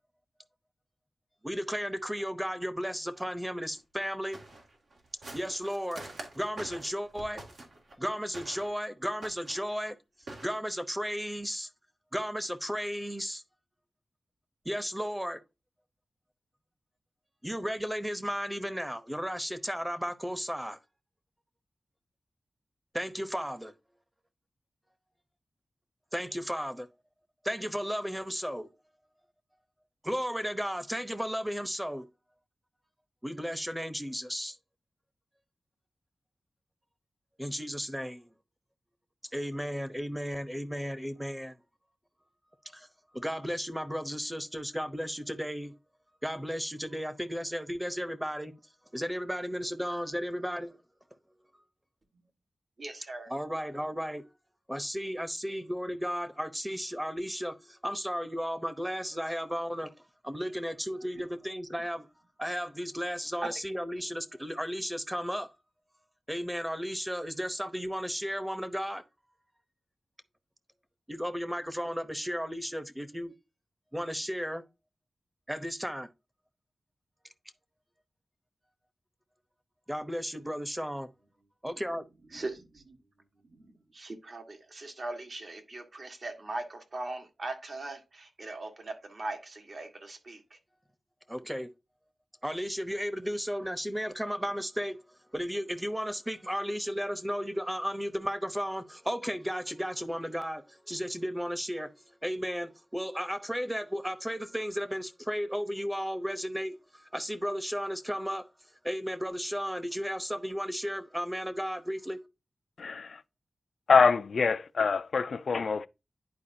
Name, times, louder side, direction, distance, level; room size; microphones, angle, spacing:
voice 1, 1.4-4.4 5.3-6.0 6.3-7.4 8.0-10.0 10.4-11.7 12.1-13.4 14.6-15.4 17.4-20.8 22.9-23.7 26.1-26.9 27.4-28.7 30.0-32.0 33.2-34.6 37.4-38.3 39.3-41.6 42.7-42.9 43.1-45.7 46.2-48.5 48.9-50.8 53.3-54.2 54.7-59.9 60.2-62.1 62.4-65.5 66.3-69.0 71.1-73.3 73.9-74.6 75.5-76.1 79.9-81.1 81.6-82.0 91.3-91.7 92.4-95.0 95.3-101.9 102.2-108.5 108.8-112.2, equal, 5° right, 0.8 m, -34 dB
sound 1, 3.2-3.3 3.8-3.9 4.3-7.9 8.3-8.8 9.2-9.7 10.2-10.5, right 2 dB, 75° right, 2.2 m, -46 dB
voice 2, 52.8-53.3 63.4-63.5 82.3-83.0 83.9-90.4, right 2 dB, 55° right, 1.6 m, -39 dB
voice 3, 112.8-113.1 113.9-115.9, left 5 dB, 70° left, 0.4 m, -24 dB
10.5 x 4.7 x 2.7 m
wide cardioid pair, 80°, 0 cm